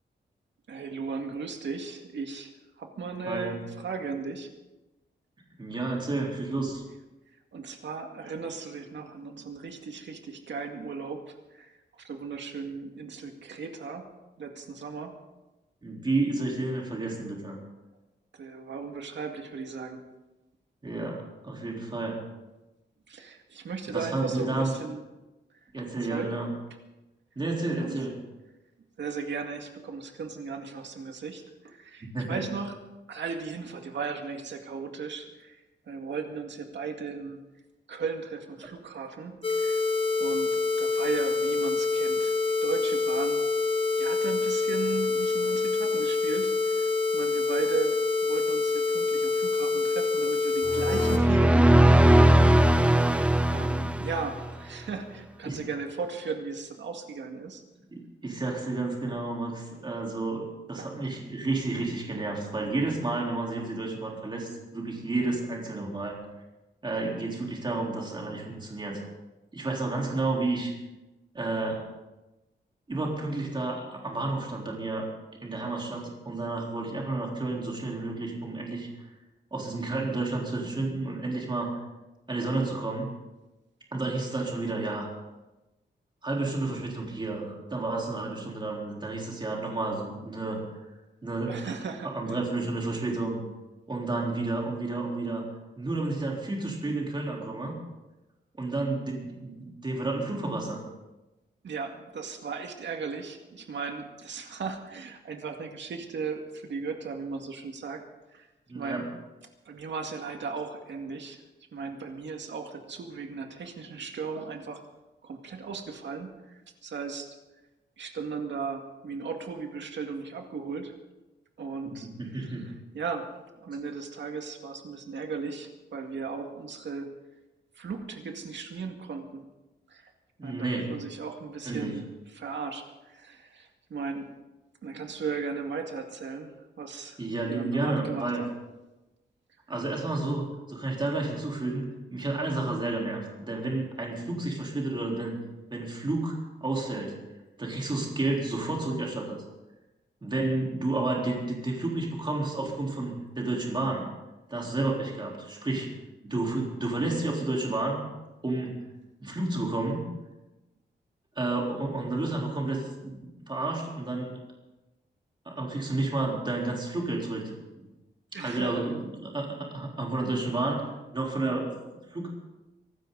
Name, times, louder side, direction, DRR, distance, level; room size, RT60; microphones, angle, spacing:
voice 1, 0.7-2.5 2.8-4.5 7.5-14.1 14.4-15.1 18.3-20.0 23.1-25.0 25.5-26.3 27.8-28.1 29.0-32.8 33.1-37.4 37.9-39.9 40.2-42.4 42.6-43.4 44.0-52.0 52.4-57.6 60.8-60.9 91.5-92.4 101.6-108.0 108.3-108.5 108.7-109.0 109.7-111.4 111.7-114.8 115.2-117.3 118.0-120.9 121.6-123.3 123.6-127.1 127.8-129.4 129.9-130.1 130.4-134.3 134.8-137.2 137.4-138.5 168.3-168.9, right 5 dB, 80° right, 4 dB, 2.1 m, -37 dB
voice 2, 3.3-3.6 5.6-6.8 15.8-17.6 20.8-22.2 23.9-24.8 25.7-26.5 27.4-28.1 32.0-32.4 55.5-55.6 57.9-66.2 66.8-69.0 69.5-70.7 71.3-71.8 72.9-75.1 75.4-79.1 79.5-81.8 82.3-83.1 83.9-85.1 86.2-90.6 91.2-91.7 92.0-93.4 93.9-95.4 95.8-97.7 98.5-100.8 108.7-109.1 121.8-122.6 130.4-130.9 131.7-131.9 137.2-138.4 139.7-145.4 145.7-146.4 146.6-147.2 147.6-149.4 150.2-154.1 154.5-155.9 156.2-158.0 158.4-158.7 159.2-160.0 161.4-163.1 163.5-164.4 165.5-167.5 168.4-170.8 171.1-171.7 172.1-172.3, right 2 dB, 25° right, -2 dB, 3.9 m, -31 dB
sound 1, 39.4-51.2, left 3 dB, 30° left, 1.3 m, -26 dB
sound 2, 50.7-54.6, right 1 dB, 5° right, 0.5 m, -20 dB
24.0 x 12.5 x 4.0 m, 1.1 s
wide cardioid pair, 160°, 18 cm